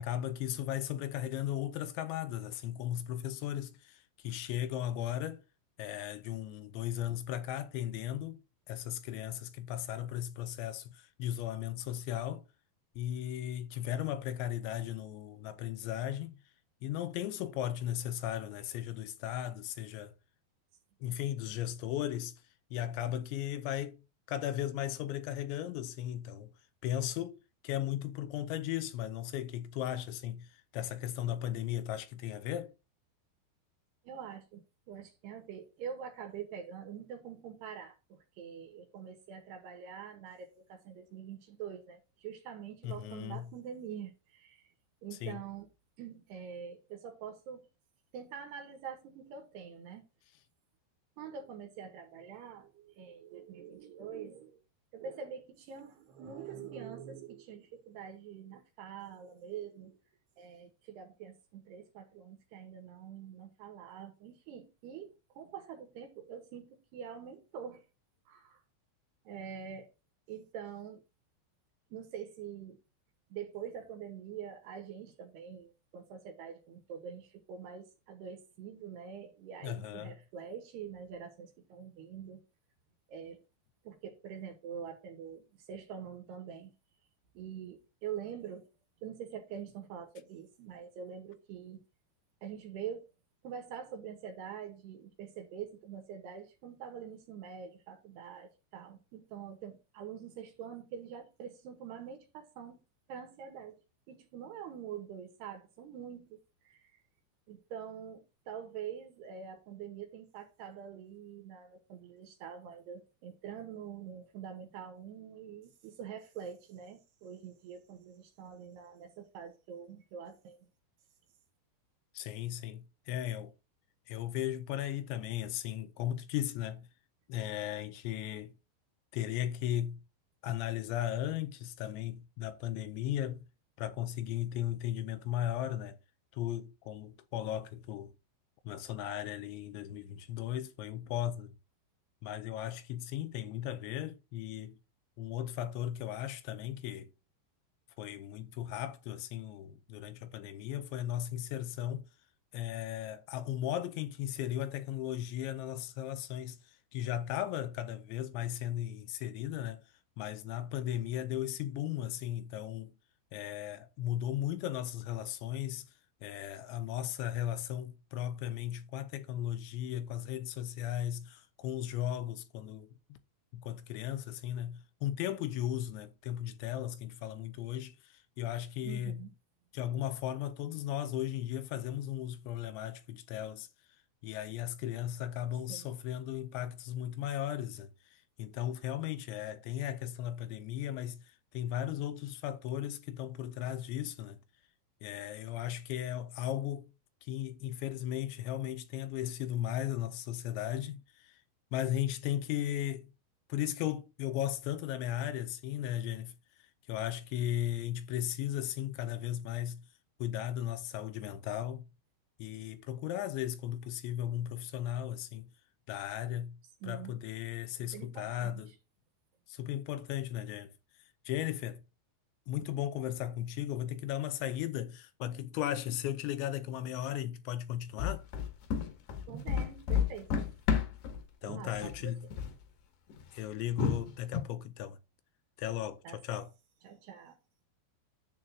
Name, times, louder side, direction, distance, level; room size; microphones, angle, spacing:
voice 1, 0.0-5.4 5.8-12.5 13.0-16.4 16.8-20.1 21.0-22.4 22.7-24.0 24.3-26.5 26.8-32.7 42.8-43.5 45.2-45.4 79.6-80.2 122.1-123.5 124.1-126.9 127.3-128.5 129.1-130.0 130.4-133.5 133.8-136.0 136.3-138.1 138.7-141.5 142.2-144.8 145.2-147.1 148.0-152.1 152.5-156.6 156.9-159.8 160.2-162.9 163.3-165.9 166.2-173.2 173.5-179.2 179.7-183.7 184.2-194.4 195.0-196.9 197.2-201.4 201.7-203.1 203.5-206.4 206.9-209.9 210.2-211.9 212.4-215.5 215.9-218.7 219.5-220.7 221.3-221.8 222.5-228.2 231.4-232.3 233.3-235.0 235.6-236.5, left 12 dB, 85° left, 2.9 m, -36 dB
voice 2, 34.0-44.7 45.0-45.7 46.0-47.7 48.1-50.0 51.2-54.6 54.9-60.0 60.4-67.9 68.3-68.6 69.2-69.9 70.3-71.0 71.9-72.8 73.3-82.4 83.1-83.4 83.8-86.7 87.3-88.7 89.0-91.8 92.4-93.1 93.4-102.8 103.1-103.8 104.1-107.0 107.5-120.7 178.8-179.3 185.7-185.9 216.8-217.1 217.8-218.8 229.3-230.5 231.4-232.1 236.0-236.2 236.8-237.4, right 8 dB, 70° right, 3.1 m, -45 dB
sound 1, 228.0-231.2 231.7-232.1 232.3-232.5 233.1-233.2 233.8-234.4, left 7 dB, 70° left, 2.9 m, -31 dB
11.0 x 7.5 x 2.3 m
omnidirectional pair, 5.3 m